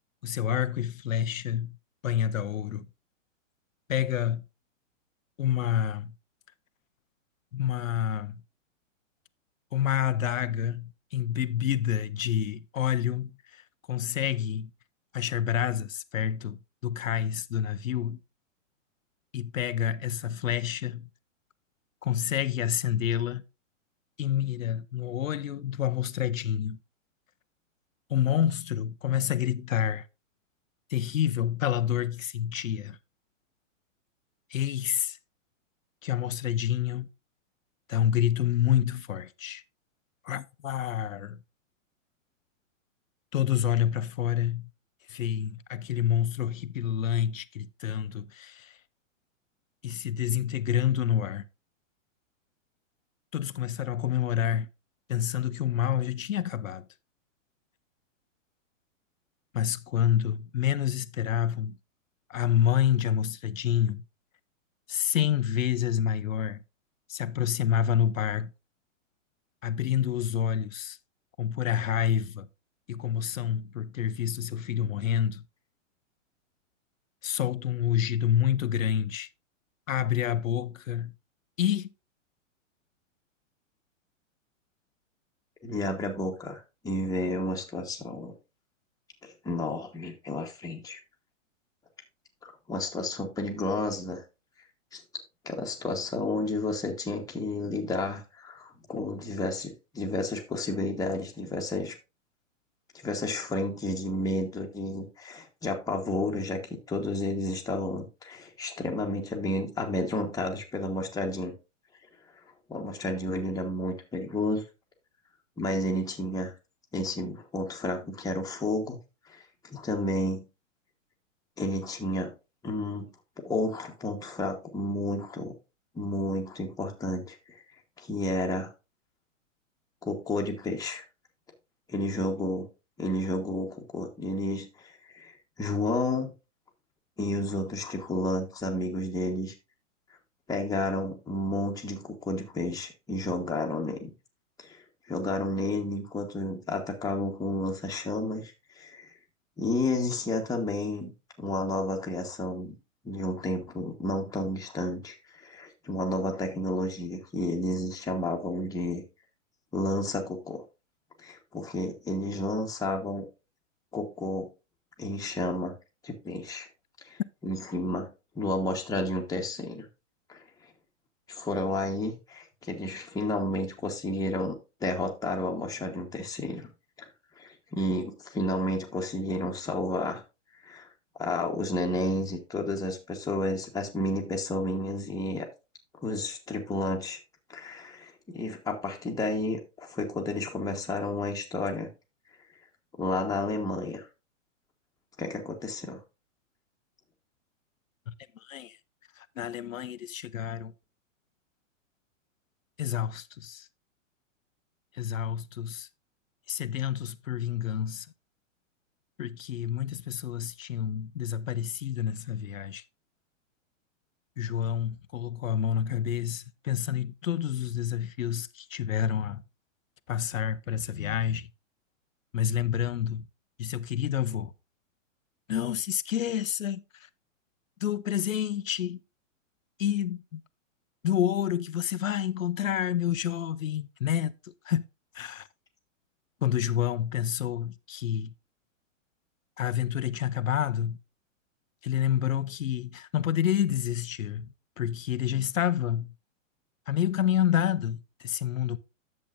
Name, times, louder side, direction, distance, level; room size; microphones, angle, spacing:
voice 1, 0.2-1.8 2.0-2.9 3.9-4.4 5.4-6.1 7.5-8.4 9.7-14.7 15.1-18.2 19.3-21.1 22.0-23.4 24.2-26.8 28.1-30.1 30.9-33.0 34.5-35.2 36.0-37.1 37.9-39.6 40.2-41.4 43.3-44.7 45.1-48.8 49.8-51.5 53.3-54.7 55.1-56.9 59.5-61.8 62.3-64.0 64.9-66.6 67.1-68.5 69.6-71.0 71.4-72.5 72.9-75.4 77.2-79.3 79.9-81.1 81.6-81.9 198.1-198.8 199.2-200.7 202.8-203.7 204.9-205.9 206.5-208.1 209.2-212.8 214.4-219.4 220.1-221.5 222.3-223.3 223.6-224.5 225.5-227.1 227.8-229.0 229.8-230.4 231.0-234.3 234.6-234.9 235.1-235.5 236.4-238.3 239.6-241.0 241.8-246.1 246.9-248.8, left 10 dB, 90° left, 0.6 m, -28 dB
voice 2, 85.6-88.3 89.2-91.0 92.4-94.2 94.9-95.0 95.4-102.0 103.0-111.5 112.7-114.6 115.6-116.5 116.9-119.0 119.3-119.4 119.7-120.4 121.6-122.3 122.6-123.1 123.4-125.5 125.9-127.6 128.0-128.7 130.0-131.0 131.9-132.7 133.0-136.3 137.2-139.5 140.5-144.1 144.6-144.8 145.1-149.1 149.6-151.1 151.4-152.7 153.0-155.2 155.4-159.0 159.7-160.6 161.2-163.2 163.9-164.5 165.0-165.7 166.0-166.7 167.0-168.1 168.3-169.9 170.3-170.4 171.3-176.7 177.0-177.1 177.4-180.2 180.6-180.9 181.2-185.5 186.0-187.2 187.5-191.9 193.0-194.1 195.2-196.0, left 2 dB, 10° left, 1.3 m, -31 dB
10.5 x 7.4 x 2.6 m
hypercardioid pair, 130°, 39 cm